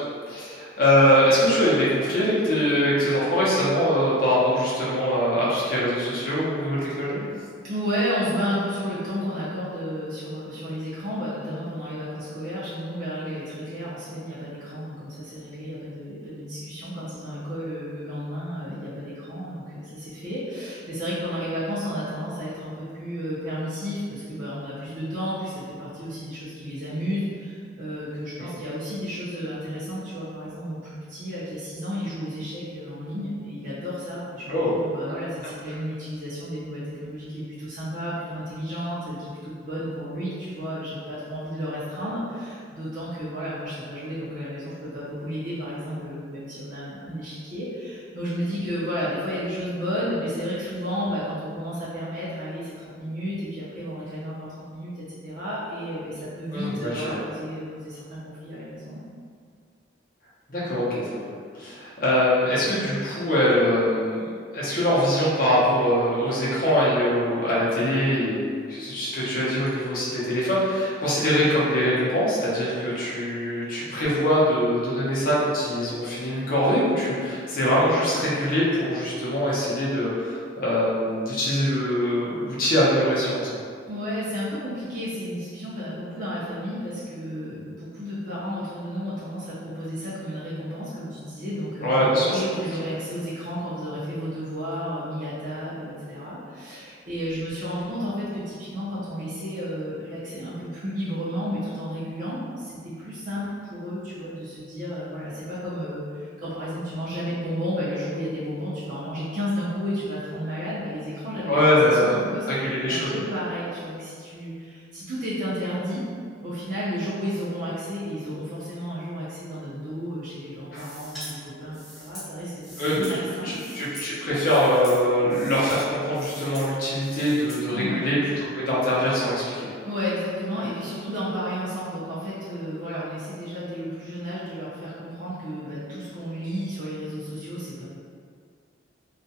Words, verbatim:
Heu, est-ce que tu as eu des conflits avec tes avec tes enfants récemment, heu, par rapport justement à à tout ce qui est réseaux sociaux ou nouvelles technologies? Ouais, on se bat un peu sur le temps qu'on accorde, heu, sur, heu, sur les écrans, bah, notamment pendant les vacances scolaires. Chez nous, la règle, elle est très claire. En semaine, il y a pas d'écran, donc comme ça, c'est réglé, il y a pas de il y a pas de discussion. Quand ils ont un call, heu, le lendemain, heu, il y a pas d'écran, donc heu, ça, c'est fait. Mais c'est vrai que pendant les vacances, on a tendance à être un peu plus, heu, permissifs parce que, bah, on a plus de temps, puis ça fait partie aussi des choses qui les amusent, heu, que je pense Mmh. qu'il y a aussi des choses, heu, intéressantes, tu vois? Par exemple, mon plus petit, là, qui a six ans, il joue aux échecs, heu, en ligne et il adore ça et je me dis Oh! que, bah, voilà, ça, c'est quand même une utilisation des nouvelles technologies qui est plutôt sympa, plutôt intelligente, heu, qui est plutôt bonne pour lui, tu vois? J'ai pas trop envie de le restreindre, d'autant que, voilà, moi, je sais pas jouer, donc à la maison, je peux pas beaucoup l'aider, par exemple, heu, même si on a un un échiquier. Donc je me dis que, voilà, des fois, il y a des choses bonnes, mais c'est vrai que souvent, bah, quand on commence à permettre, allez, c'est trente minutes et puis après, ils vont réclamer encore trente minutes et cetera et heu et ça peut Mmh, vite, heu, bien voilà, sûr. causer, causer certains conflits à la maison, ouais. D'accord, OK, très bien. Hem, est-ce que du coup, elles, hem, est-ce que leur vision par rapport, heu, aux écrans et au à la télé et ce ce que tu as dit au niveau aussi des téléphones, considérés comme des récompenses, c'est-à-dire que tu tu prévois de de donner ça quand ils ont fini une corvée ou tu c'est vraiment juste régulé pour justement essayer de, hem, d'utiliser le l'outil à bon escient en soi? Ouais, c'est un peu compliqué. C'est une discussion qu'on a beaucoup dans la famille parce que beaucoup de parents autour de nous ont tendance à proposer ça comme une récompense, comme tu disais. Donc, heu, Ouais, bien sûr, je vendredi, comprends vous tout à aurez fait. accès aux écrans quand vous aurez fait vos devoirs, heu, mis à table, et cetera. Et heu, je me suis rendu compte, en fait, que typiquement, quand on laissait, heu, l'accès un peu plus librement, mais tout en régulant, c'était plus simple pour eux, tu vois, de se dire, heu, voilà, c'est pas comme, heu, quand, par exemple, tu manges jamais de bonbons, bah, le jour où il y a des bonbons, tu vas en manger quinze d'un coup et tu vas te rendre malade. Bah, les écrans, j'avais la Ouais, sensation heu, que eux, réguler les c'était un choses, peu ouais. pareil, tu vois? Que si tu si tout est interdit, au final, le jour où ils auront accès et ils auront forcément un jour accès dans notre dos, heu, chez les grands-parents, chez les copains et cetera, ça risque d'être Ouais, bah, plus tu restreint. tu tu tu préfères, heu, leur faire comprendre justement l'utilité de de Ouais. réguler plutôt que d'interdire sans expliquer. Ouais, exactement et puis surtout d'en parler ensemble. Donc en fait, heu, voilà, on essaie déjà dès le plus jeune âge de leur faire comprendre que, bah, tout ce qu'on lit sur les réseaux sociaux, c'est pas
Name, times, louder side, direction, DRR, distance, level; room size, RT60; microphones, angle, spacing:
voice 1, 0.3-7.2 28.4-28.5 34.5-34.7 56.5-57.2 60.5-61.3 61.5-83.5 91.8-92.4 111.5-112.1 112.5-113.2 120.7-120.8 122.8-123.2 123.4-129.7, equal, 45° left, -8 dB, 0.6 m, -23 dB
voice 2, 7.6-59.0 83.9-112.5 112.9-116.0 116.4-123.5 127.7-128.0 129.8-137.9, equal, 40° right, -11 dB, 0.5 m, -32 dB
sound 1, 120.7-121.3 121.7-123.2 123.5-124.1 124.4-125.0 125.3-125.8 126.1-126.7 127.0-127.6, right 1 dB, ahead, 0.6 m, -42 dB
2.4 x 2.1 x 2.7 m, 2.1 s
head